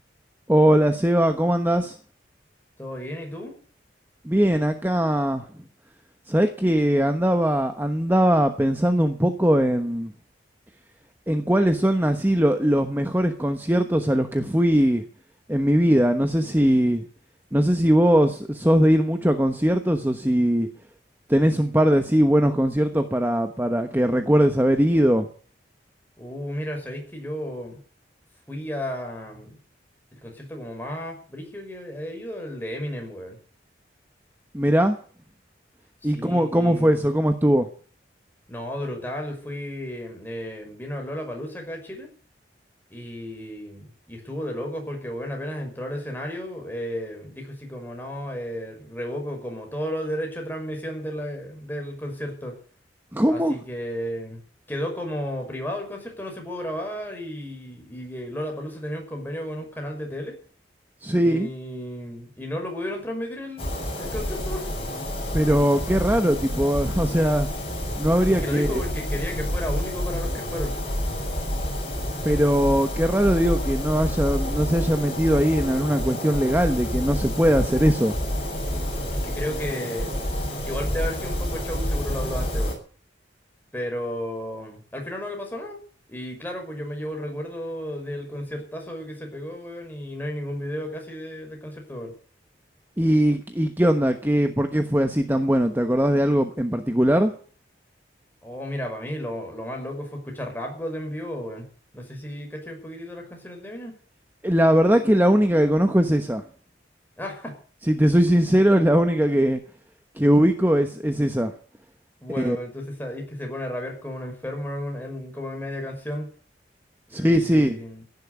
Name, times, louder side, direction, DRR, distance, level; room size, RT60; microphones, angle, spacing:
voice 1, 0.5-2.0 4.2-5.5 6.3-10.1 11.3-15.0 15.5-17.0 17.5-20.7 21.3-25.3 34.5-35.0 36.0-37.7 53.1-53.5 61.0-61.5 65.3-67.5 68.0-68.7 72.2-78.1 93.0-97.3 104.4-106.4 107.9-109.6 110.2-111.5 112.3-112.6 117.1-117.8, equal, 10° right, 7 dB, 1.1 m, -20 dB
voice 2, 2.8-3.6 26.2-27.8 28.5-29.5 30.1-33.4 36.0-37.1 38.5-42.1 42.9-52.6 53.3-54.4 54.7-60.4 61.2-64.7 68.4-70.8 79.1-80.2 80.6-82.8 83.7-85.8 86.1-92.1 98.4-101.6 101.9-103.9 107.2-107.5 112.2-116.3 117.1-118.0, equal, 10° left, 2 dB, 5.7 m, -33 dB
sound 1, 63.6-82.7, equal, 30° left, 7.0 m, -28 dB
16.0 x 11.0 x 8.3 m, 0.44 s
head